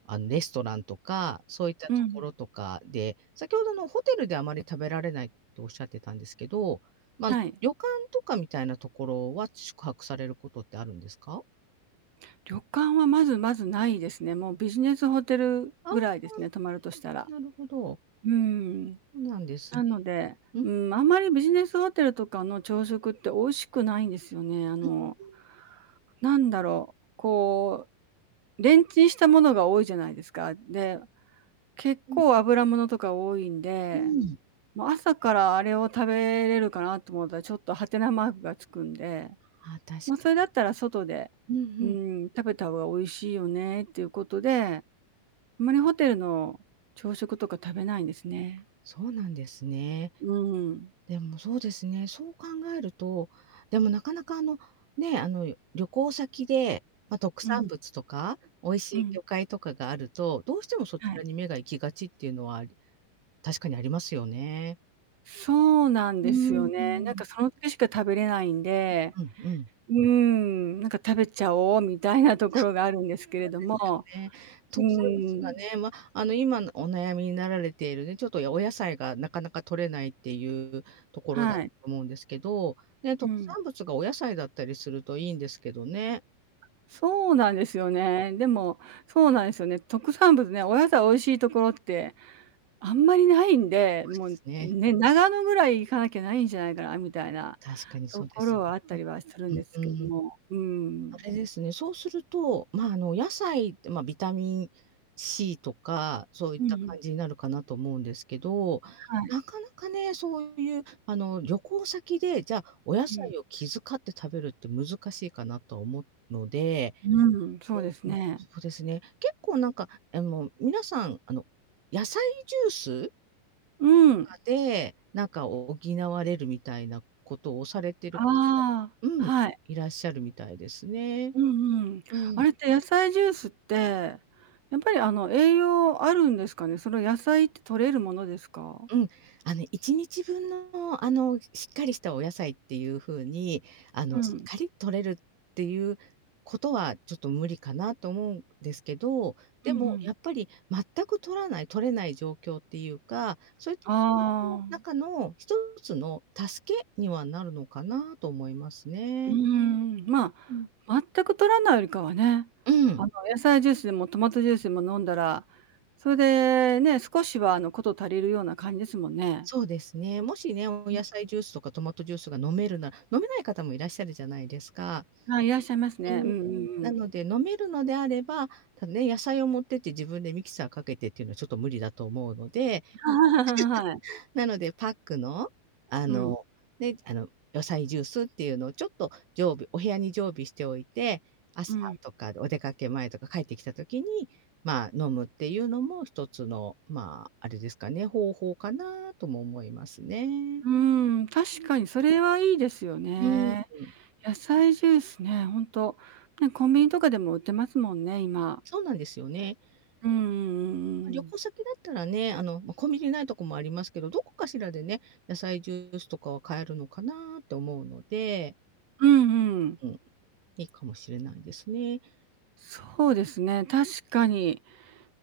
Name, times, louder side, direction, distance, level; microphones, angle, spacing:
voice 1, 0.1-1.9 2.2-2.3 2.6-5.3 5.6-6.8 7.2-7.4 7.6-11.4 15.9-16.4 17.3-18.0 19.1-19.8 20.5-20.7 24.8-24.9 25.2-25.4 32.1-32.2 33.9-34.4 39.6-40.1 41.5-42.0 48.9-50.1 51.1-54.7 55.0-56.8 57.1-58.4 58.6-62.7 63.4-64.8 66.2-67.3 69.2-69.7 73.4-73.5 74.1-75.1 75.4-81.6 81.8-82.7 83.0-86.2 94.5-94.7 97.6-98.5 99.5-100.1 101.2-104.7 105.2-106.6 106.9-109.0 109.3-116.0 116.3-116.9 117.7-118.2 118.5-121.4 121.9-123.1 124.5-127.0 127.3-128.2 129.0-129.3 129.7-131.3 132.1-132.4 138.9-145.2 145.6-146.1 146.5-149.3 149.7-153.4 153.6-153.8 154.2-154.6 154.8-159.4 160.5-160.7 162.7-163.1 169.5-175.0 176.1-176.3 176.8-182.8 184.0-185.5 185.9-186.4 186.8-187.3 187.5-191.2 191.6-194.3 194.6-200.6 203.2-203.9 208.7-209.5 211.1-215.0 215.3-218.5 219.8-220.0 220.6-222.0, right 9 dB, 85° right, 4.4 m, -31 dB
voice 2, 1.9-2.3 7.3-7.5 12.2-17.3 18.2-19.0 19.7-20.3 20.6-25.1 26.2-26.9 27.2-27.8 28.6-31.1 31.8-34.1 34.8-39.3 40.1-41.3 41.8-44.8 45.6-46.6 47.0-48.6 50.2-50.9 57.4-57.7 58.9-59.2 61.0-61.2 65.3-69.1 69.9-74.0 74.8-75.5 81.4-81.7 83.2-83.5 87.0-92.3 92.8-99.6 100.0-101.2 106.6-107.0 109.1-109.3 113.1-113.3 117.0-118.4 123.8-124.3 128.1-128.9 129.3-129.5 131.3-132.0 132.4-134.2 134.7-138.8 144.1-144.5 149.7-150.1 153.9-154.8 159.3-160.3 160.9-162.5 163.0-165.4 166.0-169.5 170.9-171.0 175.3-176.9 183.0-184.0 186.1-186.3 191.7-192.0 200.6-203.6 204.2-208.6 210.0-211.3 219.0-219.8 222.7-224.6, right 11 dB, 55° right, 2.1 m, -25 dB
omnidirectional pair, 4.0 m